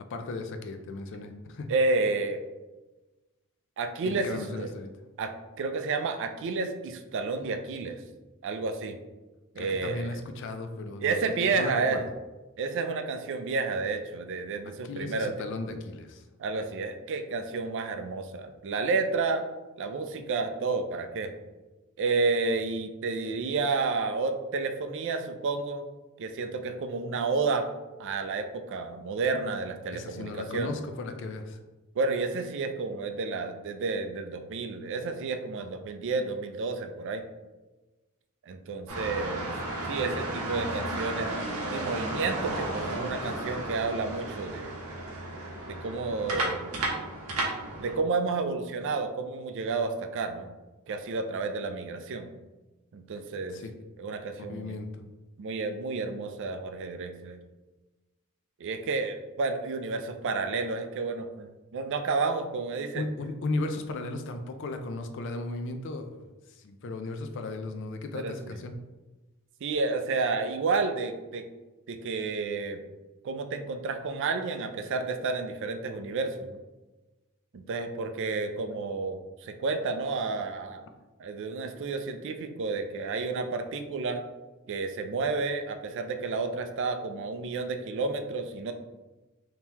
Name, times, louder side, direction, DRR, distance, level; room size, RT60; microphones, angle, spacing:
voice 1, 0.1-1.7 4.0-4.9 9.6-12.0 14.8-16.2 29.9-31.6 53.5-53.7 54.5-54.9 62.9-66.2 66.5-68.8, left 2 dB, 55° left, 7 dB, 0.4 m, -36 dB
voice 2, 1.7-2.4 3.8-4.7 5.2-8.0 8.4-9.0 9.6-10.2 11.0-12.1 12.6-15.3 16.4-19.4 19.8-21.3 22.0-25.8 26.2-27.7 28.0-30.7 32.0-37.2 38.5-39.5 39.9-41.3 41.7-44.7 45.7-46.7 47.8-50.5 50.9-52.3 52.9-53.6 54.0-54.8 55.4-57.4 58.6-63.1 68.1-68.6 69.6-71.4 71.9-72.8 73.2-76.6 77.5-80.8 81.2-84.2 84.7-88.7, right 4 dB, 55° right, 7 dB, 0.4 m, -31 dB
sound 1, 38.9-48.0, right 2 dB, 75° right, 0.8 m, -33 dB
3.7 x 2.9 x 2.8 m, 1.1 s
head